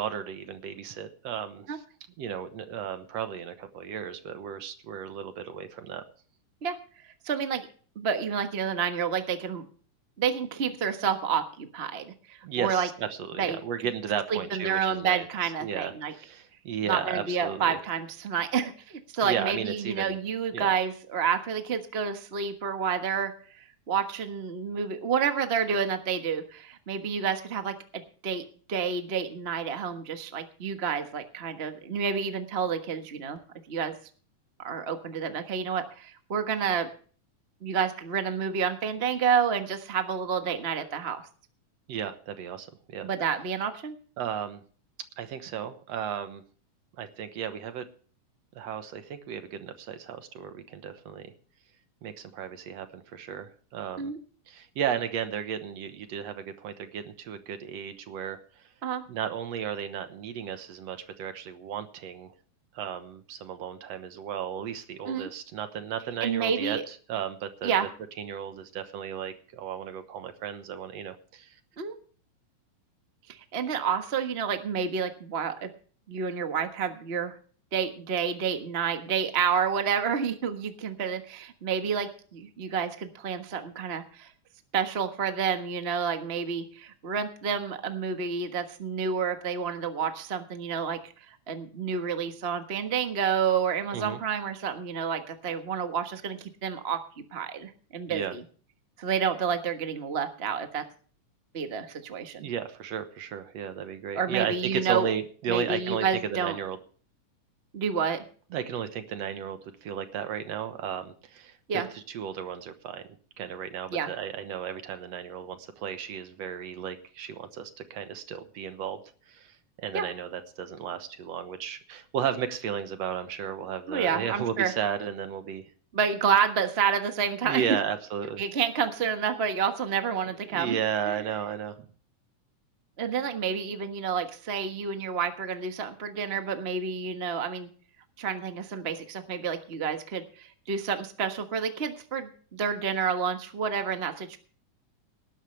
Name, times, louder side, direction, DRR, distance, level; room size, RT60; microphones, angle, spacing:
voice 1, 0.0-1.8 2.2-6.0 12.4-17.8 19.2-20.2 20.5-20.7 41.9-43.1 44.2-44.6 45.2-46.4 47.0-47.8 48.6-51.3 52.0-54.1 54.5-58.4 59.1-62.3 62.7-67.9 68.2-71.6 93.9-94.2 98.1-98.4 102.4-106.8 108.5-113.0 113.4-119.0 119.3-125.7 127.4-128.4 130.3-131.9, right 8 dB, 65° right, 9 dB, 2.1 m, -34 dB
voice 2, 7.2-7.7 7.9-9.7 10.2-12.9 13.4-13.6 14.3-16.1 16.8-33.4 33.7-33.9 34.6-36.9 37.6-41.2 43.0-44.0 54.0-54.2 58.8-59.0 65.0-65.3 66.2-66.8 67.6-67.9 71.8-72.0 73.3-75.7 76.1-77.3 77.7-84.3 84.7-91.0 91.3-98.4 99.0-100.8 101.5-102.5 104.1-105.1 105.5-106.6 107.7-108.2 111.7-111.9 113.9-114.1 119.9-120.1 123.9-124.7 125.9-127.8 128.4-130.8 131.1-131.2 133.0-137.7 138.2-144.4, right 7 dB, 50° right, 7 dB, 0.7 m, -29 dB
19.0 x 11.0 x 3.3 m, 0.43 s
omnidirectional pair, 3.5 m